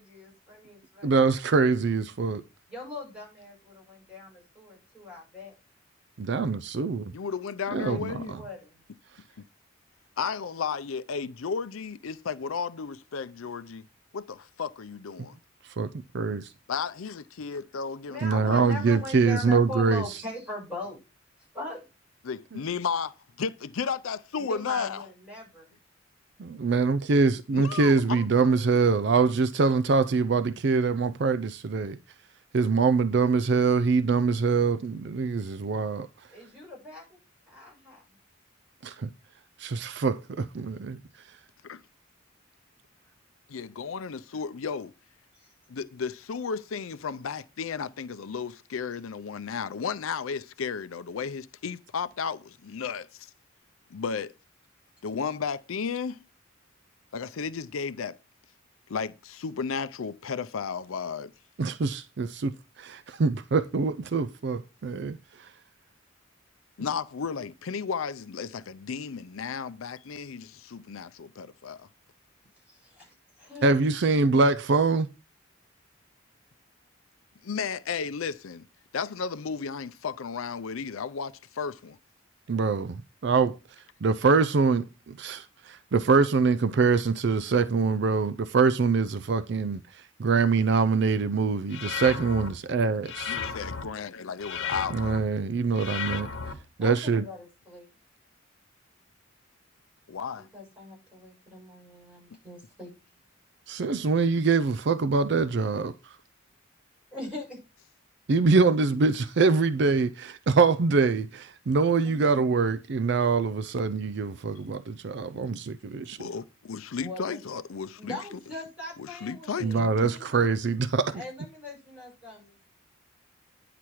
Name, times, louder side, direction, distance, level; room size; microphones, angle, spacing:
voice 1, 0.0-1.1 2.7-5.6 7.8-8.8 18.1-21.0 21.5-21.8 24.3-25.7 36.3-37.2 37.5-38.0 45.3-45.5 72.7-73.9 96.8-97.9 100.4-102.9 107.1-107.6 112.0-112.3 117.0-117.4 118.0-120.4 121.1-122.6, left 2 dB, 5° right, 6.8 m, -41 dB
voice 2, 1.0-2.4 6.2-7.1 7.7-8.4 15.2-15.3 15.6-16.5 18.2-20.2 22.5-22.6 26.4-32.0 32.5-36.1 38.8-39.1 39.6-41.0 61.6-65.5 73.6-75.1 82.5-83.6 84.0-93.4 94.9-96.3 96.8-97.3 103.7-106.1 108.3-116.2 119.6-121.2, right 4 dB, 55° right, 0.4 m, -24 dB
voice 3, 7.1-8.4 10.2-13.9 14.1-15.4 16.7-18.7 22.2-25.1 27.5-28.8 41.6-41.8 43.5-44.9 45.7-53.3 53.9-54.3 55.0-56.2 57.1-58.2 58.9-61.3 66.8-71.9 77.4-78.7 78.9-82.0 93.3-95.1 100.1-100.5 115.3-115.4 116.2-118.2 119.0-120.1, left 6 dB, 85° left, 0.5 m, -34 dB
sound 1, 91.7-92.5 93.1-93.8 94.4-95.2 95.8-96.5, left 6 dB, 55° left, 1.3 m, -34 dB
10.0 x 5.9 x 4.6 m
head